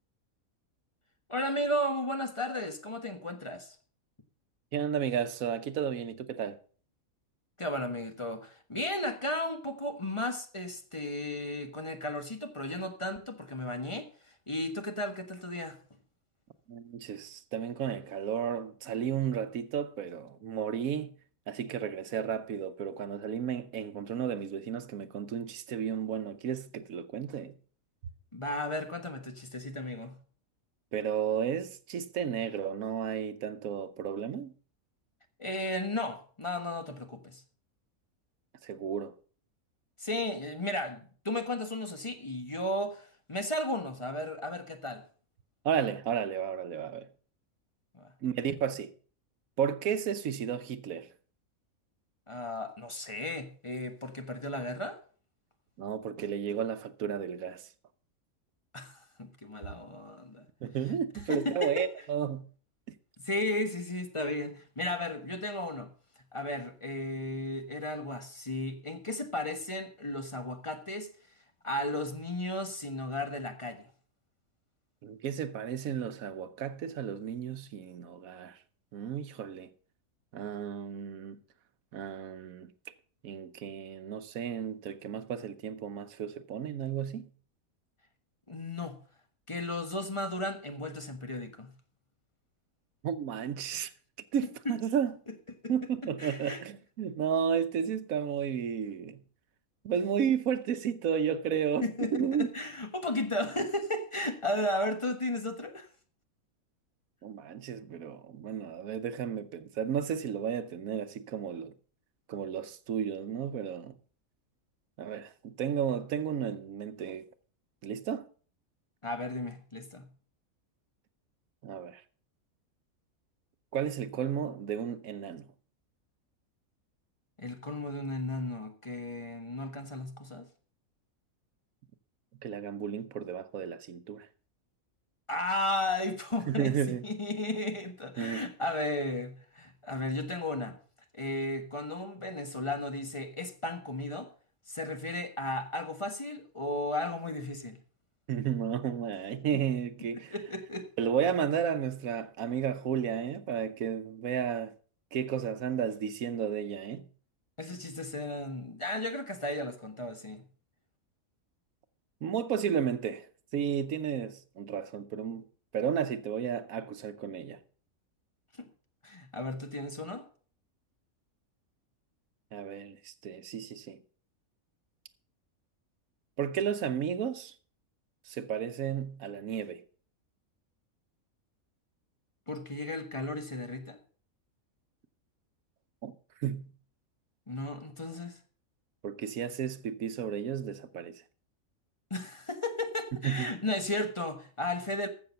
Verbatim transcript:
Hola amigo, muy buenas tardes, ¿cómo te encuentras? ¿Qué onda, amigazo? Aquí todo bien, ¿y tú qué tal? Qué bueno, amiguito. Bien, acá un poco más, este, con el calorcito, pero ya no tanto porque me bañé. ¿Y tú qué tal? ¿Qué tal tu día? Manches, también con el calor, salí un ratito, pero morí, así que regresé rápido, pero cuando salí me encontré uno de mis vecinos que me contó un chiste bien bueno. ¿Quieres que te lo cuente? Va, a ver, cuéntame tu chistecito, amigo. Pero es chiste negro, no hay tanto problema, Eh, no, no, no, no te preocupes. seguro. Sí, eh, mira, tú me cuentas unos así y yo me sé algunos, a ver, a ver qué tal. Órale, órale, va, órale, va, a ver. Va. Me dijo así, ¿por qué se suicidó Hitler? Ah, no sé, eh, ¿por qué perdió la guerra? No, porque le llegó la factura del gas. Qué mala onda. Pero está bueno. Sí, sí, sí, está bien. Mira, a ver, yo tengo uno. A ver, eh, era algo así. ¿En qué se parecen los aguacates a los niños sin hogar de la calle? ¿En qué se parecen los aguacates a los niños sin hogar? Mm, híjole. Am, am, en que, no sé, entre que más pasa el tiempo, más feo se ponen, algo así. No, que los dos maduran envueltos en periódico. No manches, ¿qué te pasa? No, este sí está muy, pues muy fuertecito, yo creo. Un poquito. A ver, a ver, ¿tú tienes otro? No manches, pero bueno, a ver, déjame pensar. No sé si lo vaya a tener así como, lo, como los tuyos, ¿no? Pero. A ver, tengo, tengo uno en mente. ¿Listo? A ver, dime, listo. A ver. ¿Cuál es el colmo de un enano? El colmo de un enano que no alcanza las cosas. Que le hagan bullying por debajo de la cintura. Ay, pobrecito. Mm, A ver, a ver, yo tengo una. Eh, cuando un venezolano dice es pan comido, ¿se refiere a algo fácil o a algo muy difícil? No, man, que te lo voy a mandar a nuestra amiga Julia, ¿eh? Para que vea qué cosas andas diciendo de ella, ¿eh? Esos chistes eran... Ah, yo creo que hasta ella los contaba así. Muy posiblemente. Sí, tienes razón, pero, pero aún así te voy a acusar con ella. A ver, ¿tú tienes uno? A ver, este, sí, sí, sí. ¿Por qué los amigos se parecen a la nieve? Porque llega el calor y se derrita. No, entonces... Porque si haces pipí sobre ellos, desaparecen. No es cierto. Ah, el Fede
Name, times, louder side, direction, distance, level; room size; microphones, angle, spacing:
voice 1, 1.3-3.8 7.6-14.1 14.5-15.8 28.3-30.2 35.4-37.4 40.0-45.0 47.9-48.1 52.3-55.0 58.7-60.5 61.3-61.9 63.2-65.9 66.3-71.1 71.6-73.8 88.5-89.0 89.5-91.7 94.6-94.7 95.6-95.7 96.2-96.6 101.8-105.9 119.0-120.1 127.4-130.5 135.3-136.7 137.0-140.8 141.1-144.3 144.7-147.8 150.3-150.9 157.6-160.4 168.6-168.7 169.0-170.2 182.5-184.0 187.5-188.4 192.1-195.1, left 1 dB, 25° left, 1.3 m, -34 dB
voice 2, 4.7-6.6 16.7-21.1 21.5-27.6 30.9-34.5 38.6-39.1 45.6-47.1 48.2-48.9 49.6-51.1 55.8-57.7 60.6-62.5 62.9-63.0 75.0-78.6 78.9-79.7 80.3-81.4 81.9-82.7 83.2-87.3 93.0-93.9 94.3-95.2 95.7-99.2 99.8-101.9 102.1-102.5 107.2-111.7 112.3-113.9 115.0-117.2 117.8-118.3 121.6-122.0 123.7-125.5 132.4-134.3 136.5-137.1 138.2-138.4 148.3-150.3 151.0-154.7 155.1-157.1 162.2-163.3 163.5-165.5 165.7-167.6 172.5-174.0 176.4-177.5 178.3-179.8 186.0-186.1 186.4-186.7 189.0-191.2 193.2-193.5, right 8 dB, 80° right, 1.3 m, -33 dB
14.5 x 6.8 x 5.6 m
omnidirectional pair, 1.5 m